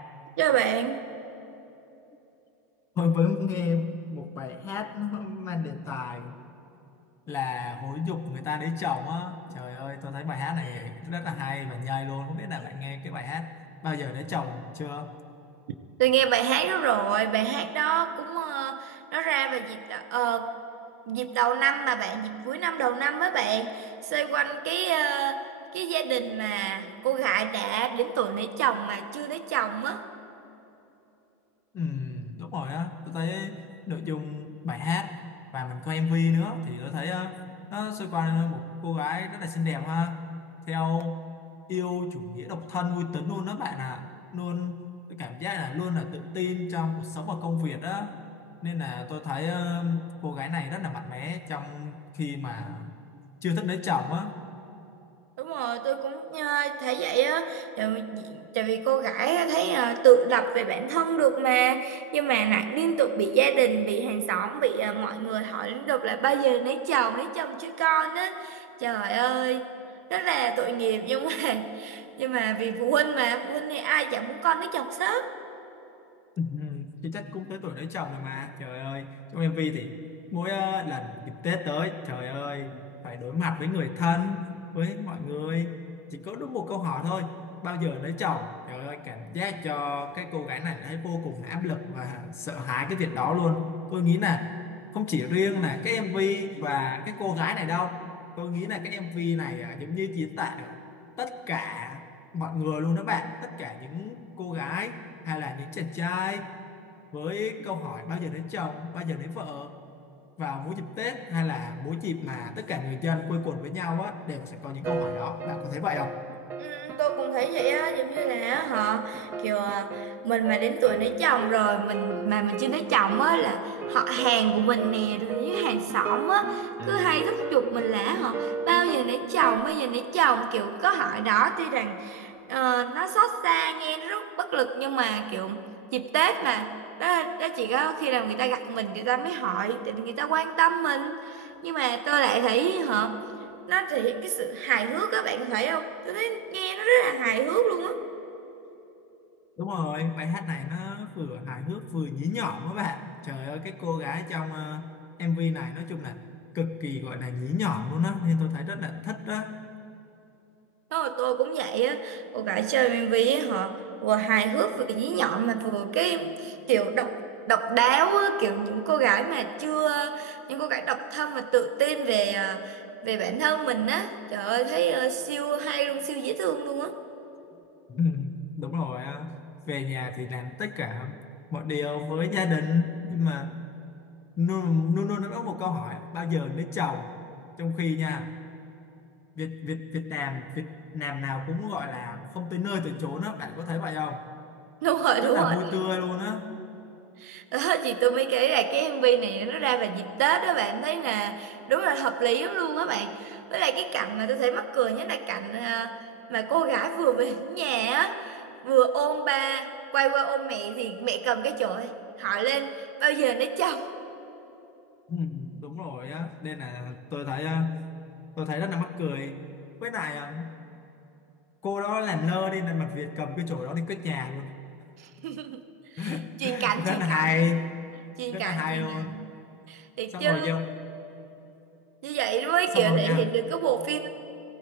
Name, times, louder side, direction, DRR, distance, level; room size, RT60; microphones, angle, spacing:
voice 1, 0.4-1.0 16.0-20.5 21.1-25.4 25.7-30.0 55.4-69.7 70.1-75.3 116.6-143.2 143.7-148.0 160.9-167.2 167.5-177.0 194.8-195.6 197.2-205.9 206.3-213.9 225.2-225.6 225.9-226.1 226.4-227.3 228.2-229.3 229.7-230.5 232.0-234.1, right 10 dB, 80° right, 9 dB, 0.9 m, -26 dB
voice 2, 3.0-6.4 7.3-13.5 13.8-15.1 31.7-33.6 33.9-35.1 35.5-37.4 37.7-40.2 40.7-41.2 41.7-44.1 44.3-44.8 45.1-48.2 48.6-53.0 53.4-54.4 76.4-79.9 80.3-84.4 84.7-85.8 86.1-87.4 87.6-93.7 93.9-94.5 94.9-98.0 98.4-100.8 101.2-102.0 102.3-105.0 105.2-106.5 107.1-109.8 110.4-116.2 149.6-154.9 155.2-156.2 156.5-159.5 162.3-162.5 173.0-173.1 177.9-179.3 179.7-181.2 181.5-183.6 184.4-187.1 187.6-188.3 189.4-194.2 195.2-196.5 215.1-217.8 218.4-219.4 219.8-220.5 221.6-224.6 226.0-227.7 228.3-229.2 230.1-230.7 232.7-233.3, left 6 dB, 30° left, 10 dB, 0.9 m, -30 dB
sound 1, 114.8-129.6, right 4 dB, 25° right, 0.8 m, -35 dB
19.0 x 16.5 x 4.5 m, 3.0 s
supercardioid pair, 130°, 8 cm